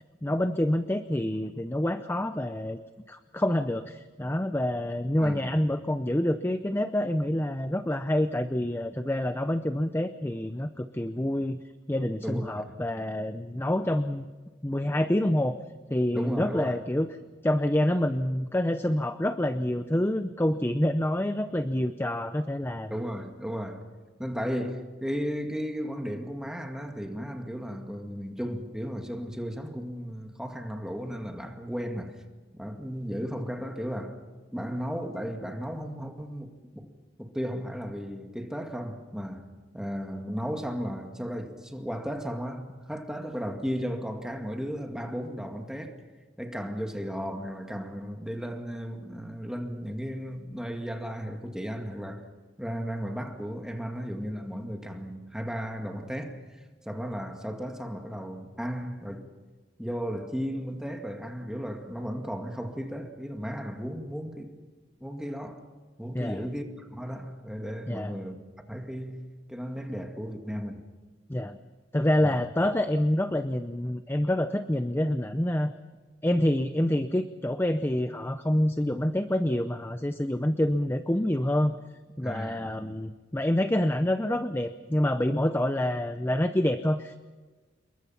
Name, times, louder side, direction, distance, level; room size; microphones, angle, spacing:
voice 1, 0.0-2.8 3.1-11.6 11.9-14.3 14.6-15.6 15.9-17.1 17.4-23.0 66.1-66.5 67.9-68.1 71.3-71.6 71.9-75.7 76.2-81.8 82.2-87.2, left 1 dB, 10° left, 0.6 m, -27 dB
voice 2, 5.2-5.5 12.2-12.8 16.1-16.8 22.9-23.9 24.2-32.1 32.5-34.2 34.5-36.9 37.2-46.0 46.4-52.3 52.6-56.4 56.9-59.3 59.8-64.5 65.0-65.6 66.0-68.4 68.7-70.8 72.2-72.4 82.2-82.9, equal, 5° right, 2.1 m, -35 dB
28.0 x 22.5 x 5.8 m
head